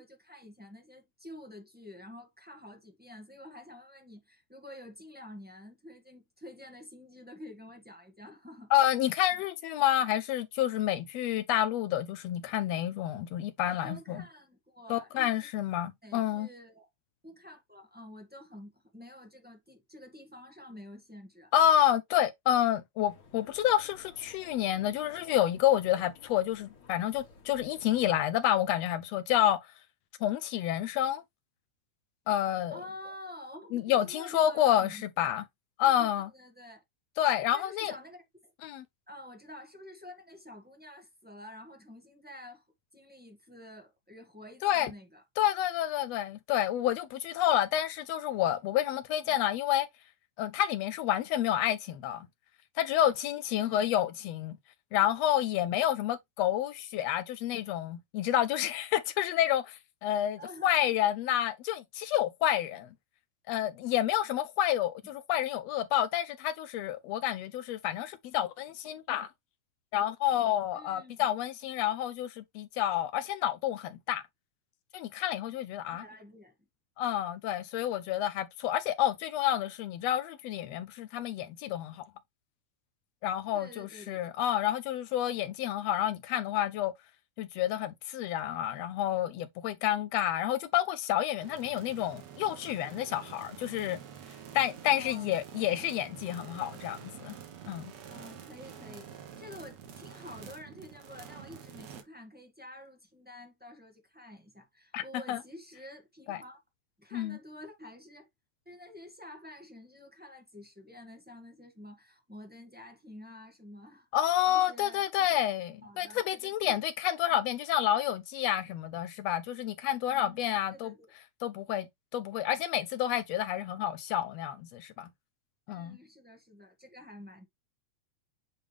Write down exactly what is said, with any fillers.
就看以前那些旧的剧，然后看好几遍，所以我还想问问你，如果有近两年推荐推荐的新剧，都可以跟我讲一讲。呃，你看日剧吗？还是就是美剧大陆的？就是你看哪种？就是一般来说都看是吗？嗯。都看过，嗯，我都很没有这个地这个地方上没有限制。哦，对，嗯，我我不知道是不是去年的，就是日剧有一个我觉得还不错，就是反正就就是疫情以来的吧，我感觉还不错，叫《重启人生》。呃，哦，你有听说过是吧？嗯，对对对。对，然后那那个，嗯。嗯，我知道，是不是说那个小姑娘死了，然后重新再经历一次，活一次对那个？对对对对对对，我就不剧透了。但是就是我我为什么推荐呢？因为呃，它里面是完全没有爱情的，它只有亲情和友情，然后也没有什么狗血啊，就是那种你知道，就是就是那种呃坏人呐、就其实有坏人。呃，也没有什么坏有，就是坏人有恶报，但是他就是我感觉就是反正是比较温馨吧，然后呃比较嗯，温馨，然后就是比较，而且脑洞很大，就你看了以后就会觉得啊，了解。嗯，对，所以我觉得还不错，而且哦，最重要的是，你知道日剧的演员不是他们演技都很好吗？然后就对的对的。是哦，然后就是说演技很好，然后你看的话就就觉得很自然啊，然后也不会尴尬，然后就包括小演员，它里面有那种幼稚园的小孩儿，就是但但是哦，也也是演技很好这样子，嗯。哦，可以可以，这个我听好多人推荐过了，但我一直没去看，可以加入清单，到时候去看一下。我我其实平对，常看的嗯。多的还是就是那些下饭神剧，都看了几十遍的，像那些什么《摩登家庭》啊，什么那哦，对对些都挺对，对，特好的，别经典，就是对，看多少遍，就像《老友记》啊什么的，是吧？就是你看多少嗯，遍啊，都对的对的。都不会都不会，而且每次都还觉得还是很好笑那样子，是吧？嗯。嗯，是的是的，这个还蛮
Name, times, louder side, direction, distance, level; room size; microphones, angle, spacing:
voice 1, 0.0-8.7 9.3-9.4 13.6-15.5 16.0-16.9 17.2-21.5 32.7-35.3 35.8-36.8 37.5-38.2 39.1-42.6 42.9-45.2 49.2-49.4 53.5-53.9 60.3-60.9 70.7-71.3 75.9-76.5 83.5-84.3 94.9-95.4 98.1-99.1 99.4-106.6 107.0-108.3 108.6-114.1 114.5-115.4 115.8-116.7 117.3-117.4 120.0-121.1 125.7-127.5, left 1 dB, 10° right, 0.5 m, -49 dB
voice 2, 8.7-14.2 14.9-16.5 21.5-29.6 30.2-31.2 32.3-32.8 33.7-35.4 35.8-36.3 37.2-37.9 38.6-38.8 44.6-44.9 45.4-49.9 50.4-52.3 52.8-54.6 54.9-62.9 63.5-69.3 69.9-74.2 74.9-76.0 77.0-82.0 83.2-86.9 87.4-94.0 94.5-97.4 97.7-97.9 104.9-105.4 106.3-106.4 107.1-107.4 114.1-120.9 121.4-121.9 122.1-125.1 125.7-126.0, left 12 dB, 80° left, 1.5 m, -29 dB
sound 1, 23.0-28.2, left 5 dB, 60° left, 2.8 m, -54 dB
sound 2, 91.4-102.0, right 8 dB, 65° right, 2.4 m, -48 dB
8.8 x 3.3 x 3.3 m
omnidirectional pair, 3.5 m